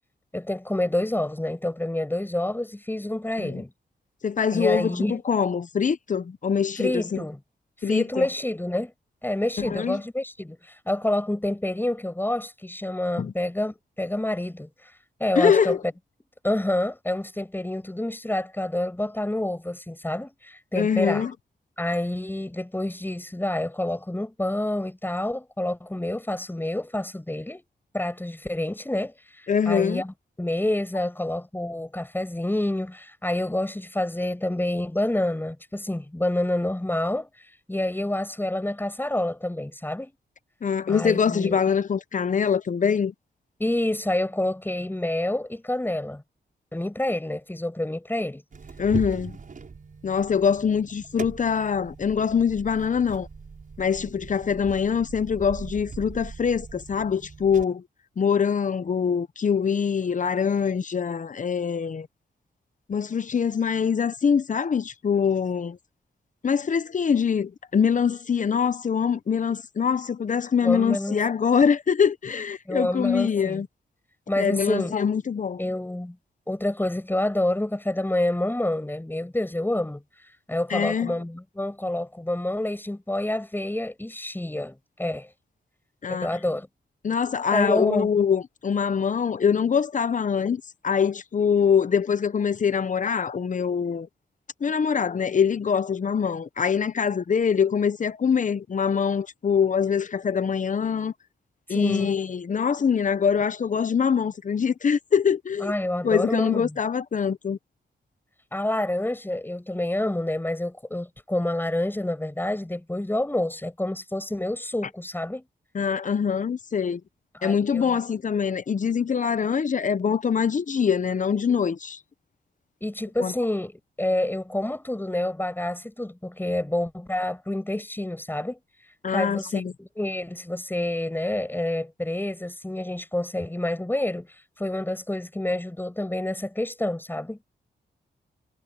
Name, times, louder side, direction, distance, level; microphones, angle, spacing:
voice 1, 0.3-3.7 4.5-5.2 6.8-7.4 7.8-8.9 9.2-15.8 16.4-21.3 21.8-27.6 27.9-40.1 40.9-41.6 43.6-46.2 46.7-48.4 70.6-71.2 72.7-73.6 74.3-75.0 75.6-76.2 76.5-85.3 86.1-86.7 87.5-88.1 101.7-102.1 105.6-106.7 108.5-115.4 117.3-118.0 122.8-128.6 129.1-137.4, left 1 dB, 10° left, 6.6 m, -28 dB
voice 2, 4.2-7.2 7.8-8.3 9.6-10.0 13.2-13.3 15.4-15.8 20.7-21.3 29.5-30.0 40.6-43.1 48.8-49.4 50.0-53.3 53.8-57.8 58.2-62.1 62.9-65.8 66.4-73.7 74.4-75.6 80.7-81.1 86.0-86.3 87.0-94.1 94.6-101.1 101.7-105.7 106.0-107.6 115.7-117.0 117.4-122.0 123.2-123.3 129.0-129.7, left 6 dB, 45° left, 0.9 m, -24 dB
sound 1, 48.5-57.7, right 5 dB, 50° right, 5.9 m, -40 dB
cardioid pair, 90°, 18 cm